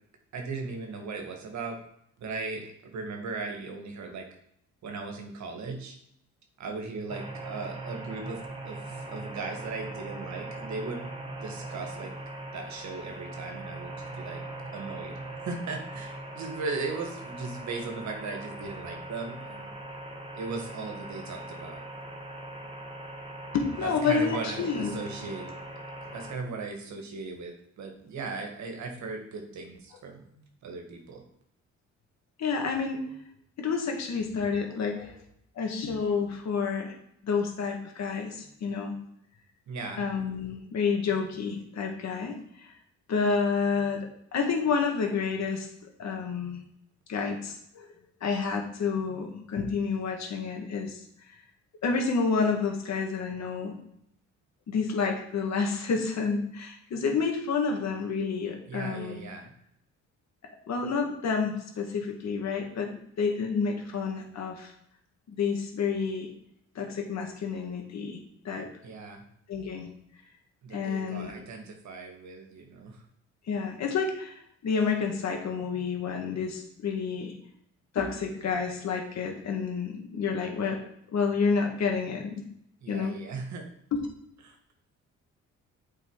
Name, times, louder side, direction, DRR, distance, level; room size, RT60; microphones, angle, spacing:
voice 1, 0.3-1.8 2.2-4.3 4.8-5.9 6.6-11.0 11.4-12.1 12.5-14.4 14.7-19.7 20.4-21.8 23.8-25.5 26.1-30.3 30.6-31.2 39.7-40.1 58.7-59.5 68.8-69.2 70.6-73.0 82.8-83.7 84.4-84.6, right 4 dB, 70° right, 3 dB, 1.7 m, -37 dB
sound 1, 7.1-26.4, right 2 dB, 20° right, 1.5 m, -40 dB
voice 2, 23.5-24.9 32.4-33.0 33.6-35.2 35.6-36.9 37.2-38.9 40.0-42.7 43.1-45.7 46.0-46.6 47.1-47.9 48.2-51.0 51.8-53.8 54.7-59.2 60.7-64.7 65.3-66.3 66.8-68.2 68.4-68.7 69.5-69.9 70.7-71.3 73.5-77.3 77.9-80.8 81.1-82.4 82.9-83.1 83.9-84.0, left 5 dB, 65° left, 3 dB, 1.9 m, -29 dB
8.2 x 4.8 x 4.7 m, 0.74 s
cardioid pair, 90°, 30 cm